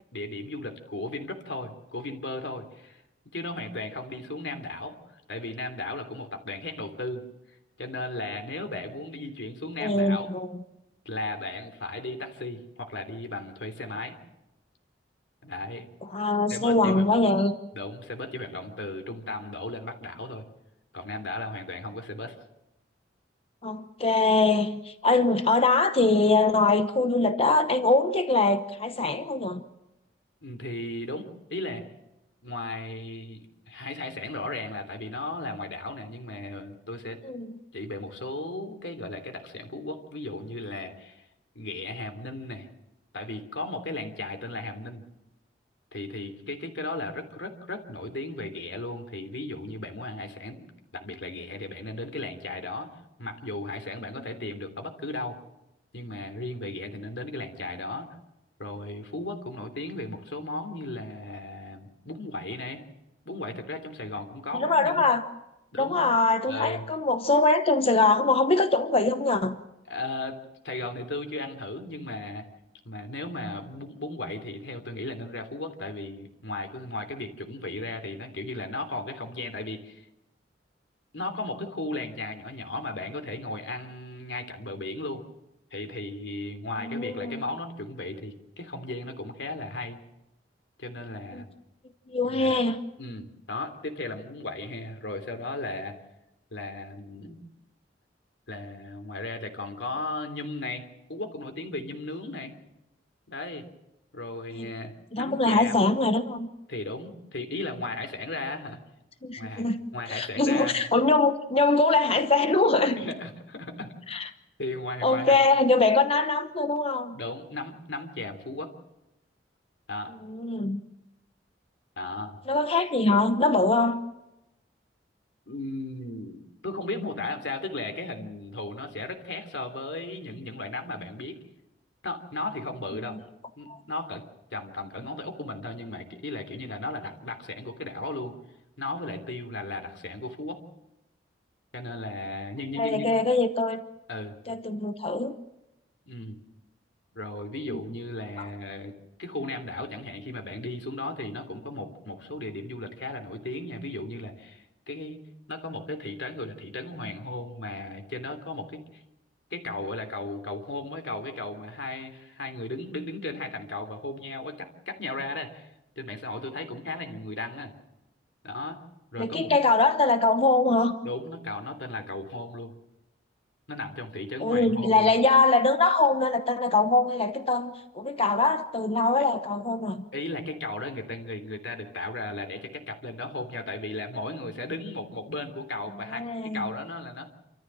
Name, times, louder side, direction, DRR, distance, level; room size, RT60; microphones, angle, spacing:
voice 1, 0.1-3.0 3.3-7.3 7.8-10.3 11.0-14.2 15.4-15.9 16.5-17.2 17.7-20.4 20.9-22.4 30.4-31.8 32.4-37.2 37.7-41.2 41.5-42.7 43.1-45.0 45.9-52.9 53.2-55.4 55.9-58.1 58.6-62.8 63.2-65.0 65.7-66.0 66.5-66.9 69.9-72.4 72.8-80.1 81.1-85.2 85.7-90.0 90.8-91.5 92.2-92.6 93.0-96.0 96.5-97.4 98.5-100.8 101.1-102.5 103.3-103.7 104.1-105.8 106.7-108.8 109.4-109.6 109.9-110.8 113.0-113.9 114.6-115.4 117.1-118.7 119.9-120.1 122.0-122.4 125.5-131.4 132.0-133.2 133.6-134.2 134.5-138.3 138.8-140.6 141.7-143.1 144.1-144.4 146.1-146.4 147.1-148.9 149.2-155.2 155.5-159.0 159.5-165.7 166.0-167.7 168.4-168.8 169.1-169.5 171.0-172.7 173.7-175.1 180.1-187.3, left 2 dB, 90° left, 6 dB, 3.3 m, -36 dB
voice 2, 9.8-10.5 16.0-17.6 23.6-29.6 37.2-37.5 64.5-65.2 65.8-69.6 86.8-87.4 91.3-91.4 92.1-92.8 105.1-106.5 109.2-109.8 110.1-113.0 114.1-114.3 115.0-117.2 120.3-120.8 122.5-124.0 133.7-133.8 142.8-143.8 144.5-145.3 147.7-147.8 148.4-148.5 169.2-170.9 174.4-180.0 186.1-186.7, left 3 dB, 35° left, 9 dB, 1.0 m, -23 dB
28.5 x 14.0 x 7.6 m, 0.92 s
head